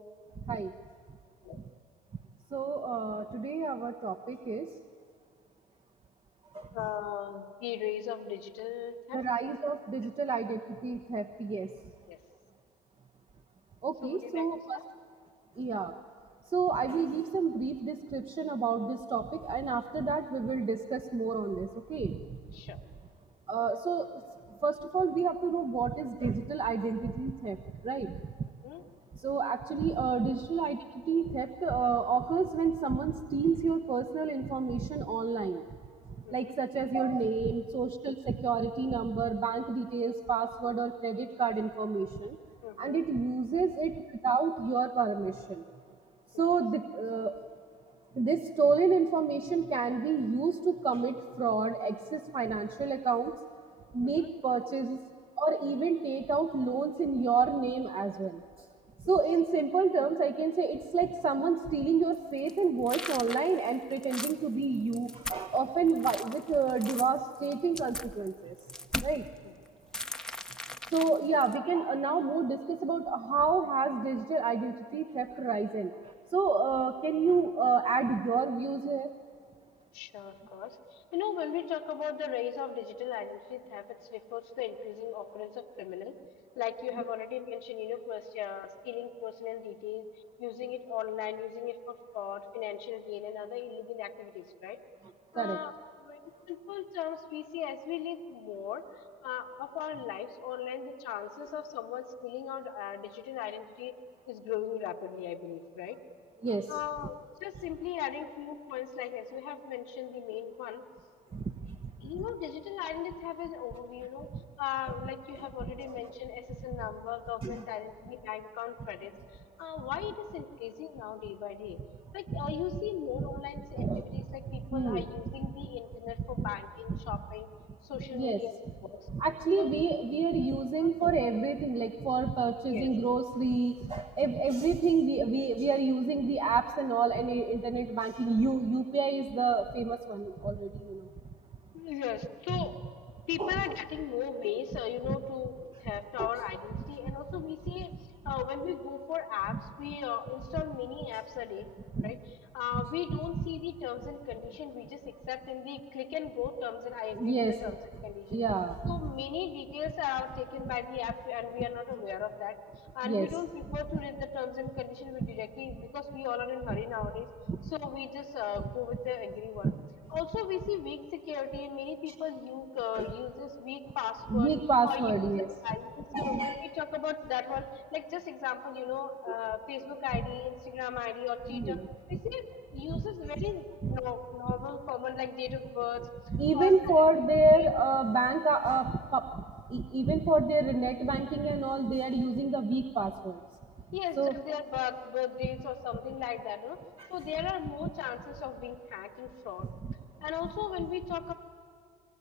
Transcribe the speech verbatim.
Hi. So uh, today our topic is uh, the rise of digital the theft. rise of digital identity theft. Yes. Yes. So Okay. would you like to So start? first, yeah. So I will give some brief description about this topic, and after that we will discuss more on this. Okay. Sure. Uh, so s- first of all, we have to know what is digital identity theft, right? Hmm? So actually, uh, digital identity theft uh, occurs when someone steals your personal information online, like such as your name, social security number, bank details, password, or credit card information, and it Mm-hmm. uses it without your permission. So the, Yes. uh, this stolen information can be used to commit fraud, access financial accounts, make Mm-hmm. purchases, or even take out loans in your name as well. So, in simple terms, I can say it's like someone stealing your face and voice online and pretending to be you, often wi- with uh, devastating consequences. Right? So yeah, we can uh, now more discuss about how has digital identity theft risen. So uh, can you uh, add your views here? Sure, of course. You know, when we talk about the rise of digital identity theft, it refers to the increasing occurrence of criminal, like you have already mentioned, you know, pers- uh, stealing personal details, using it online, using it for fraud, financial gain, and other illegal activities, right? Uh, Correct. in simple terms, we see as we live more uh, of our lives online, the chances of someone stealing our uh, digital identity is growing rapidly, I believe, right? Yes. Uh, just simply adding few points like as you have mentioned the main one, you know, digital identity have an overview, you know, uh, like you have already mentioned S S N number, government identity, bank account credits. Uh, why it is increasing now day by day? Like uh, you see more online activities like people are Hmm. using the internet for banking, shopping, social media Yes. networks. Actually, So we we are using for everything, like for purchasing yes, grocery, ev- everything we, we we are using the apps and all, and i- internet banking. U UPI is the famous one already, you know. yes. So people are getting more ways, uh, you know, to theft our identity, and also we see uh, when we go for apps, we uh, install many apps a day, right? Uh, we don't see the terms and condition. We just accept in the click and go terms, and I agree with the Yes. terms and condition. Yeah. So many details are taken by the app, and we are not aware of that, and we Yes. don't prefer to read the terms and condition. We directly because we all are in hurry nowadays, so we just uh, go with the agree one. Also, we see weak security, and many people use uh, uses weak password Weak or password. uses Yes. I Ds. You know, when we talk about that one, like just example, you know, uh, Facebook I D, Instagram I D, or Twitter, we see uses very no, normal, common like date of birth or Even for their salary. uh, bank, uh, uh, pu- e- even for their net banking and all, they are using the weak passwords. Yes, So just their birth birth dates or something like that. No? So there are more chances of being hacked and fraud. And also when we talk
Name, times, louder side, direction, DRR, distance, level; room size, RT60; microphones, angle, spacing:
voice 1, 2.5-4.7 6.5-6.7 9.1-11.7 13.8-14.8 15.6-15.9 16.5-22.4 23.5-24.1 24.6-27.6 27.8-28.2 29.2-30.8 31.1-35.6 36.3-42.4 42.8-45.6 46.4-47.3 48.2-53.3 53.9-55.0 55.4-58.4 59.1-68.5 69.0-69.3 70.9-75.9 76.3-79.1 86.9-87.1 95.4-95.6 106.4-106.7 111.3-111.4 117.4-117.6 122.3-122.4 123.8-124.2 124.7-125.0 126.4-126.5 128.1-128.4 129.1-141.1 142.5-142.6 143.4-143.8 146.2-146.3 149.5-149.6 151.9-152.1 153.1-153.4 157.2-157.6 158.3-159.0 163.0-163.3 167.5-167.6 172.1-172.2 172.9-173.1 174.3-175.5 176.1-176.6 181.5-181.8 182.9-183.0 183.4-183.5 183.8-183.9 186.3-189.4 189.7-193.4 194.2-194.3 197.0-197.1, right 4 dB, 30° right, 8 dB, 1.2 m, -29 dB
voice 2, 6.7-9.2 12.1-12.2 14.0-14.8 22.5-22.8 28.6-28.8 36.2-36.5 42.6-43.0 46.3-46.5 54.0-54.3 59.0-59.2 69.4-69.5 79.9-86.1 86.6-90.1 90.4-94.8 95.3-95.7 96.0-98.8 99.2-103.9 104.3-106.0 106.7-107.1 107.4-110.8 112.0-114.3 114.6-119.1 119.6-121.8 122.1-127.5 127.9-129.1 129.5-129.7 130.8-130.9 132.6-132.9 141.7-142.7 143.3-147.9 148.2-151.7 152.0-152.2 152.5-158.4 158.9-162.6 162.9-167.3 167.6-169.7 170.1-174.5 174.8-181.8 182.1-182.5 182.7-186.0 186.5-187.0 187.4-187.7 193.9-196.8 197.1-199.7 200.2-201.3, left 10 dB, 85° left, 2 dB, 1.5 m, -37 dB
sound 1, 62.1-65.6 65.9-69.3 69.9-71.6, left 1 dB, 5° left, 0.9 m, -39 dB
25.5 x 23.5 x 9.7 m, 2.3 s
supercardioid pair, 75°, 17 cm